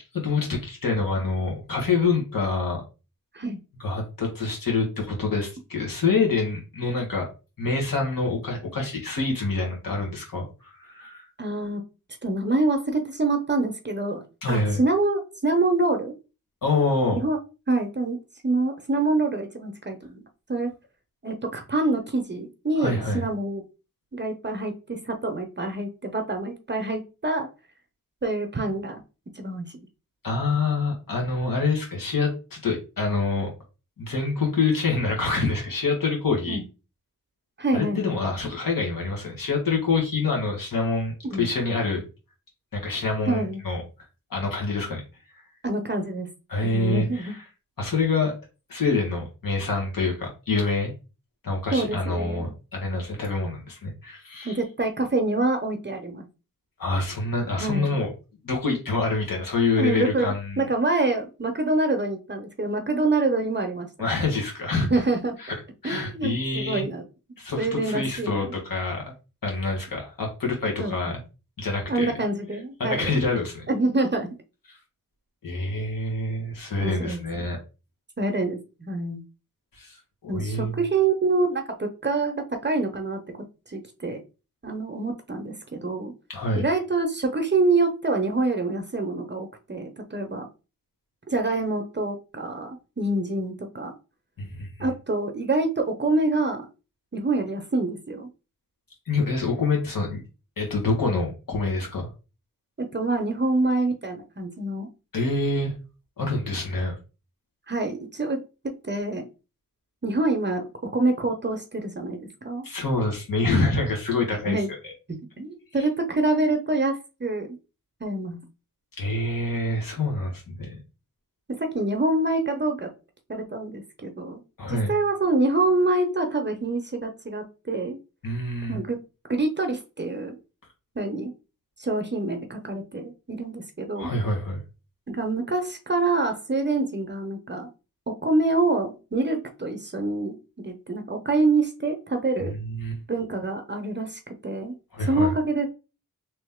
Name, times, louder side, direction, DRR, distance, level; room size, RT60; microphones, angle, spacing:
voice 1, 0.1-2.8 3.8-7.3 7.6-10.5 10.8-11.3 14.4-14.8 16.6-17.2 22.8-23.2 30.2-33.5 34.0-36.6 37.7-42.1 42.7-43.8 44.3-45.0 46.5-47.4 47.8-48.3 48.7-50.9 51.4-54.6 56.8-58.1 58.4-60.6 64.0-65.0 65.4-65.5 65.8-66.8 67.4-69.0 69.4-71.1 71.6-72.1 72.8-73.7 75.4-77.6 79.7-80.0 80.2-80.8 86.3-86.6 94.4-94.7 99.1-100.2 100.6-102.1 105.1-105.8 106.2-107.0 112.6-114.6 114.8-114.9 119.0-120.7 124.6-124.9 128.2-128.8 134.0-134.6 142.5-143.0 144.9-145.3, left 3 dB, 80° left, 0 dB, 1.4 m, -26 dB
voice 2, 11.4-11.8 12.2-16.1 17.1-17.4 17.7-18.2 18.4-20.2 20.5-20.7 21.2-23.6 24.1-27.5 28.2-29.0 29.4-29.7 36.5-36.6 37.6-38.2 41.2-41.5 43.3-43.6 45.6-46.3 46.7-47.3 51.7-52.5 54.4-56.2 57.6-57.9 59.8-63.9 64.9-65.4 65.8-67.0 67.6-68.5 70.8-71.1 71.9-73.2 73.7-74.3 76.8-77.2 78.2-79.2 80.3-83.2 83.7-84.2 84.6-86.1 86.6-90.5 91.3-93.9 94.8-96.7 97.1-98.3 102.8-104.9 107.7-109.3 110.0-110.6 110.9-112.7 114.5-114.7 115.1-117.6 118.0-118.4 121.5-122.9 123.3-124.4 124.7-128.0 128.7-129.0 129.3-130.3 131.0-131.3 131.8-134.1 135.1-137.7 138.1-142.5 143.1-144.8 145.1-145.7, right 2 dB, 35° right, 5 dB, 0.8 m, -26 dB
3.2 x 2.9 x 3.5 m, 0.31 s
wide cardioid pair, 70°, 33 cm